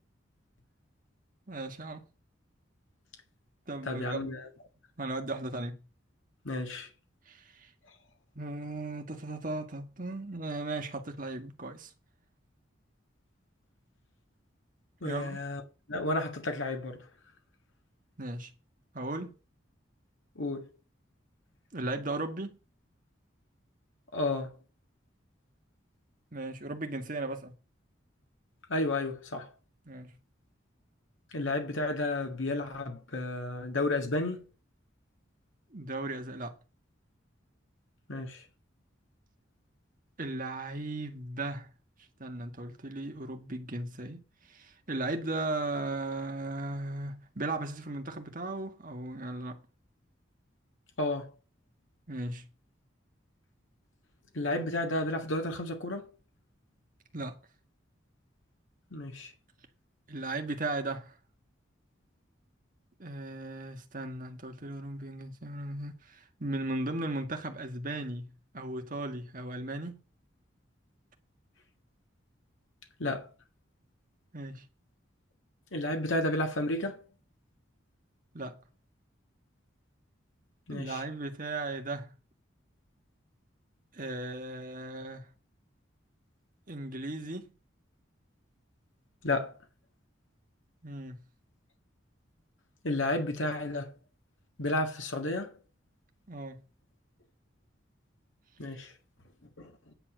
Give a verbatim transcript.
ماشي يا عم. طب طب يا عم. يلا، انا ودي واحدة تانية. ماشي. آه، تا- تا- تا- تا- تا. آه، ماشي، حطيت لعيب كويس. يلا. آه... لا، وانا حطيت لك لعيب برضه. ماشي، اقول. قول. اللعيب ده اوروبي. اه. ماشي، اوروبي الجنسية انا بسأل. ايوه ايوه صح. ماشي. اللعيب بتاعي ده بيلعب آه، دوري اسباني. دوري أز... لا. ماشي. اللعيب ده، استنى، انت قلت لي اوروبي الجنسية. اللعيب ده بيلعب اساسي في المنتخب بتاعه او يعني لا؟ اه. ماشي. اللعيب بتاعي ده بيلعب في الدوريات الخمسة الكبرى. لا. ماشي. اللعيب بتاعي ده آه، استنى، انت قلت لي اوروبي الجنسية. من من ضمن المنتخب اسباني او ايطالي او الماني؟ لا. ماشي. اللعيب بتاعي ده بيلعب في امريكا. لا. ماشي. اللعيب بتاعي ده آه... انجليزي. لا. مم. اللعيب بتاعي ده بيلعب في السعودية. اه. ماشي.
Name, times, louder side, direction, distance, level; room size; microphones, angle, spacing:
voice 1, 1.5-2.1 3.7-4.3 5.0-5.8 7.3-7.7 8.4-11.9 15.0-15.4 18.2-18.5 18.9-19.3 21.7-22.6 26.3-27.5 29.9-30.2 35.7-36.5 40.2-41.7 42.2-49.6 52.1-52.5 57.1-57.4 60.1-61.2 63.0-68.3 68.5-70.0 74.3-74.7 78.3-78.6 80.7-82.1 83.9-85.3 86.7-87.5 90.8-91.2 96.3-96.6, right 2 dB, 45° right, 1.7 m, -37 dB
voice 2, 3.9-4.5 6.5-6.9 15.0-15.6 15.9-17.1 20.4-20.7 24.1-24.6 28.7-29.5 31.3-34.4 38.1-38.4 51.0-51.3 54.3-56.1 58.9-59.3 73.0-73.3 75.7-77.0 80.7-81.0 89.2-89.6 92.8-93.9 94.6-95.6 98.6-98.9 99.6-99.7, left 2 dB, 80° left, 1.8 m, -32 dB
9.9 x 7.0 x 6.2 m
head